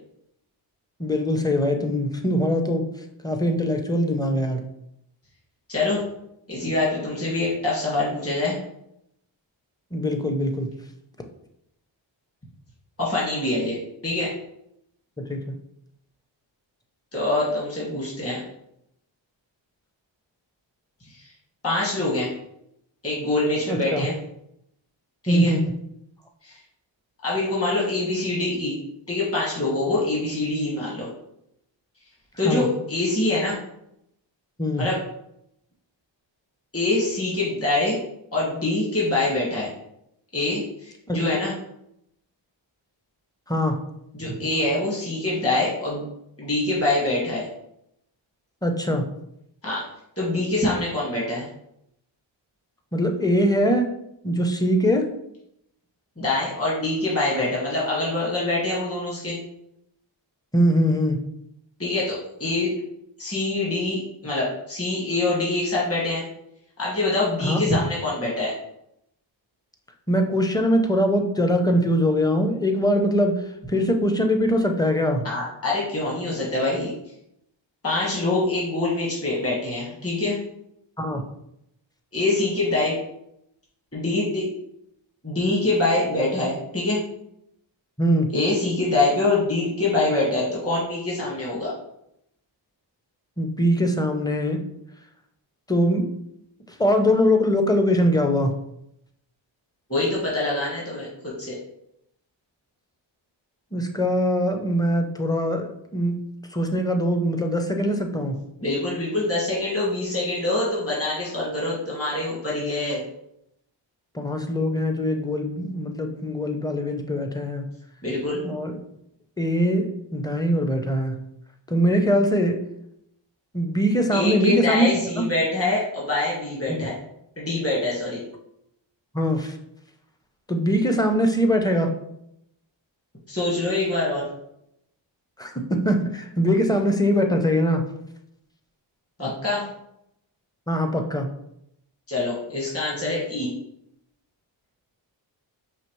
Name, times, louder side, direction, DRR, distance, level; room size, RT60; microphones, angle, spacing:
voice 1, 1.0-2.8 3.2-4.6 9.9-10.7 15.2-15.5 23.7-24.1 25.3-25.6 32.4-32.6 34.6-34.9 41.1-41.2 43.5-43.8 48.6-49.1 52.9-53.9 54.2-55.1 60.5-61.2 67.4-67.8 70.1-73.4 73.7-75.2 81.0-81.2 88.0-88.3 93.4-94.6 95.7-96.1 96.8-98.5 103.7-106.2 106.5-108.4 114.1-117.6 118.4-118.8 119.4-121.2 121.7-122.6 123.5-124.9 126.7-126.8 129.1-129.6 130.5-131.9 135.4-137.8 140.7-141.3, equal, 10° left, 4 dB, 0.6 m, -22 dB
voice 2, 5.7-6.0 6.5-8.6 13.0-14.3 17.1-18.4 21.1-21.2 21.6-22.3 23.0-24.1 25.2-25.5 26.4-26.5 27.2-28.8 29.1-31.1 32.4-33.6 34.8-35.0 36.7-38.0 38.3-39.7 40.3-41.5 44.1-46.0 46.4-47.5 49.6-49.8 50.2-51.5 56.2-59.4 61.8-62.7 63.2-66.2 66.8-68.5 75.2-76.9 77.8-80.4 82.1-82.9 83.9-84.4 85.2-87.0 88.3-91.7 99.9-101.6 108.6-113.0 118.0-118.4 124.1-126.9 127.4-128.2 133.3-134.3 139.2-139.6 142.1-143.5, left 2 dB, 30° left, -6 dB, 1.8 m, -25 dB
5.6 x 2.9 x 3.1 m, 0.78 s
cardioid pair, 65°, 47 cm